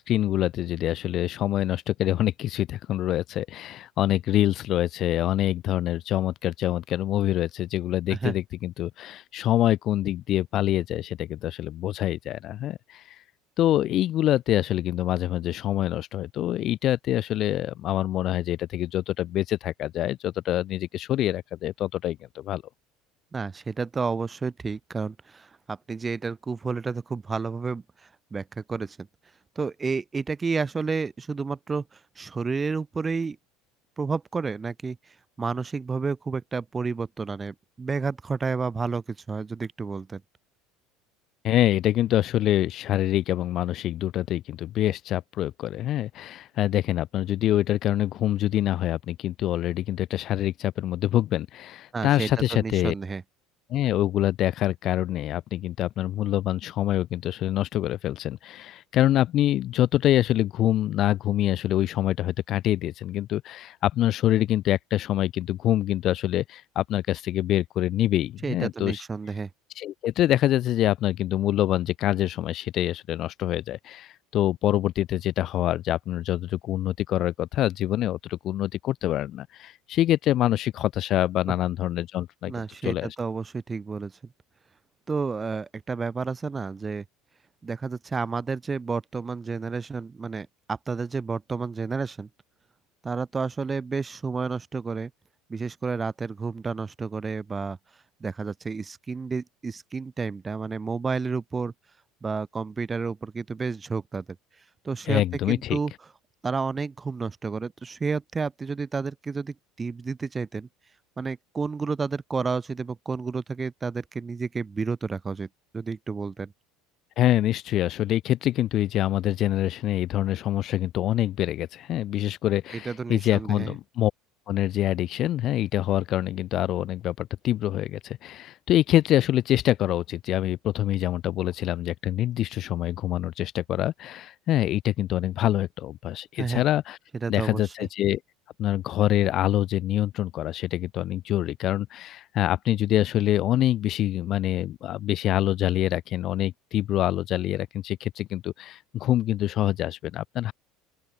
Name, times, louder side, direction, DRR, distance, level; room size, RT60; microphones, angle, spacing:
voice 1, 0.0-13.0 13.6-22.6 41.4-52.9 53.7-69.0 69.8-82.5 82.8-83.1 105.1-105.8 117.2-124.1 124.5-137.0 137.3-138.2 138.6-150.5, left 13 dB, 50° left, 1.3 m, -25 dB
voice 2, 23.3-29.1 29.6-33.4 34.0-40.2 51.9-53.2 68.4-69.5 82.5-84.2 85.1-87.0 87.6-92.3 93.0-95.1 95.5-97.8 98.2-101.7 102.2-104.2 104.8-105.2 105.5-105.9 106.4-110.7 111.2-115.5 115.7-116.5 122.7-123.7 136.4-136.6 137.2-137.7, right 4 dB, 20° right, 4.2 m, -31 dB
open air
supercardioid pair, 110°, 0 cm